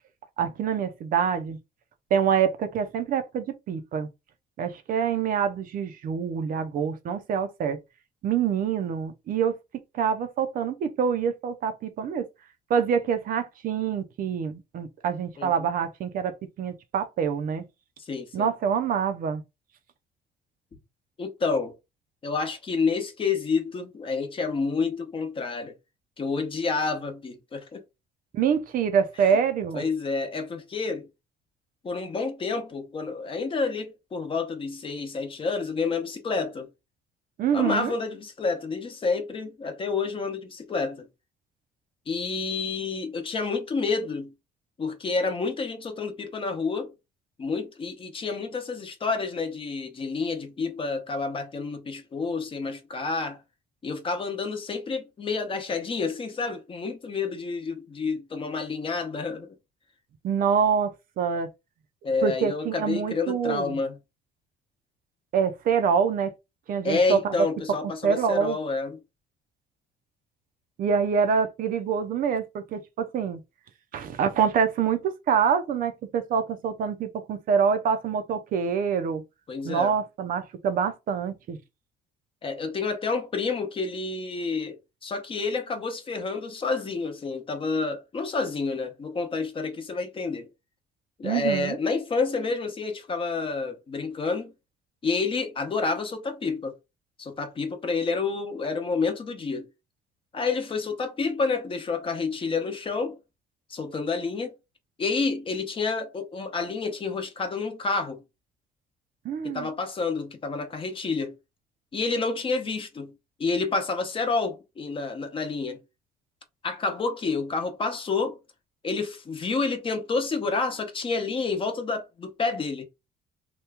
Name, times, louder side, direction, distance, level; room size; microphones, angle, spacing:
voice 1, 0.4-1.6 2.1-4.1 4.6-7.8 8.2-9.6 9.9-12.3 12.7-17.7 18.3-19.4 28.3-29.8 37.4-37.9 60.2-61.5 62.2-63.8 65.3-66.3 66.7-67.3 68.0-68.6 70.8-73.4 73.9-79.2 79.6-81.6 91.2-91.8 109.2-109.7, right 7 dB, 55° right, 0.6 m, -26 dB
voice 2, 18.0-18.5 21.2-21.7 22.2-25.7 26.2-27.8 29.2-29.3 29.7-31.1 31.8-36.7 37.5-41.1 42.1-44.3 44.8-46.9 47.4-53.4 53.8-59.5 62.0-64.0 66.8-69.0 79.5-79.9 82.4-90.5 91.2-94.5 95.0-96.7 97.2-99.7 100.3-103.2 103.7-104.6 105.0-108.2 109.4-111.4 111.9-113.1 113.4-115.8 116.6-118.4 118.8-122.9, left 4 dB, 30° left, 0.8 m, -29 dB
2.9 x 2.2 x 3.4 m
cardioid pair, 110°, 17 cm